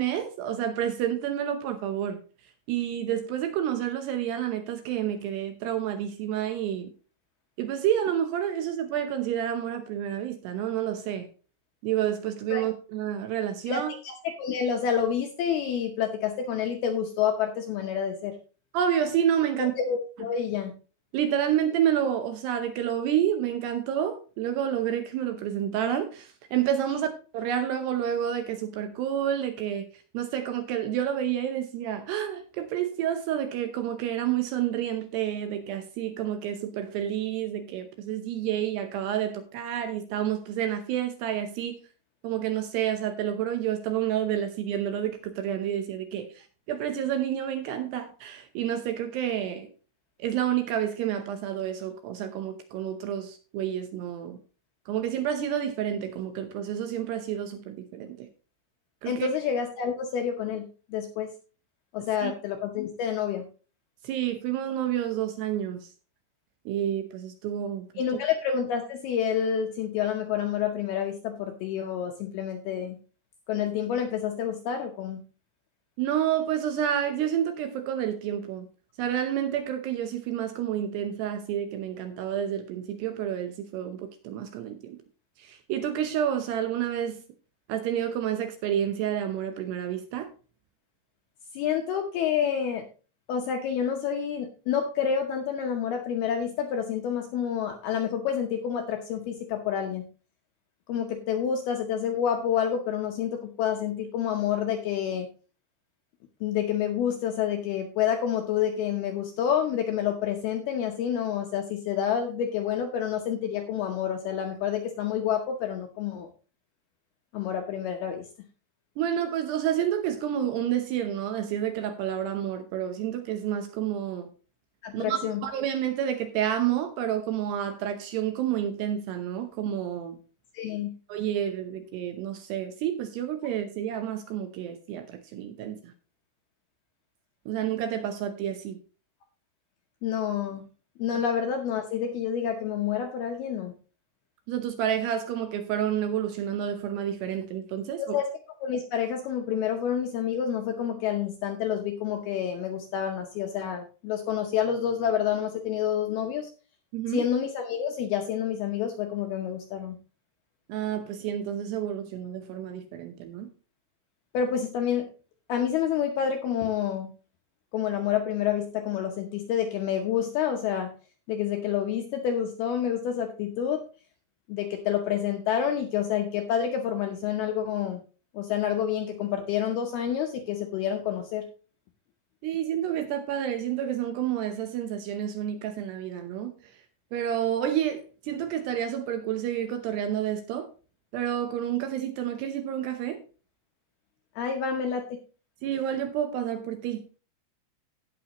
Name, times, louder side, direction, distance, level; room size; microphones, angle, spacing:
voice 1, 0.0-2.2 2.7-6.9 7.6-11.3 11.8-13.9 18.7-19.7 21.1-29.9 30.1-41.8 42.2-49.7 50.2-54.4 54.9-58.3 59.0-59.3 62.2-62.3 64.0-65.9 66.7-67.9 76.0-78.7 79.0-85.0 85.4-87.2 87.7-90.3 119.0-124.3 124.9-130.2 131.1-135.8 137.5-138.8 144.5-148.2 156.9-157.3 160.7-163.5 182.4-186.5 187.1-190.7 191.1-193.2 195.6-197.0, right 10 dB, 75° right, 2.6 m, -29 dB
voice 2, 13.7-18.4 19.6-20.7 59.1-61.3 61.9-63.5 68.0-73.0 73.5-75.2 91.5-92.9 93.3-100.1 100.9-105.3 106.4-116.3 117.3-118.2 124.8-125.4 130.5-130.9 140.0-140.6 141.0-143.7 148.0-148.3 148.6-156.5 157.1-160.0 164.3-165.1 165.5-167.1 167.7-170.9 171.3-173.9 174.5-178.0 178.3-181.4 194.4-195.2, left 8 dB, 75° left, 2.3 m, -28 dB
17.0 x 6.1 x 3.0 m
omnidirectional pair, 5.5 m